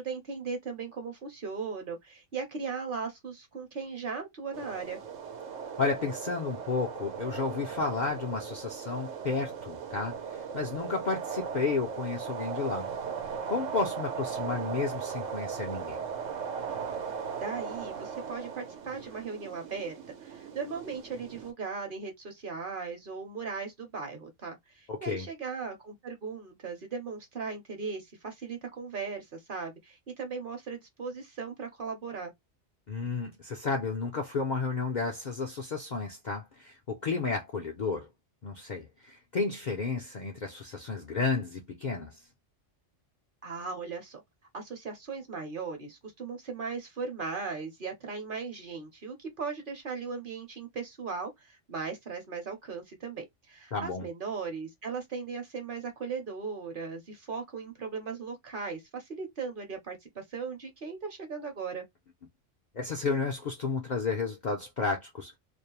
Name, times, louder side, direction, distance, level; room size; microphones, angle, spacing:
voice 1, 0.0-5.0 17.4-32.3 43.4-44.2 44.5-61.8, right 5 dB, 50° right, 0.8 m, -38 dB
sound 1, 4.5-21.5, right 6 dB, 80° right, 1.1 m, -38 dB
voice 2, 5.8-12.9 13.5-16.0 24.9-25.3 32.9-38.1 38.4-42.2 53.7-54.1 62.7-65.3, left 4 dB, 55° left, 0.5 m, -32 dB
2.5 x 2.0 x 2.8 m
omnidirectional pair, 1.3 m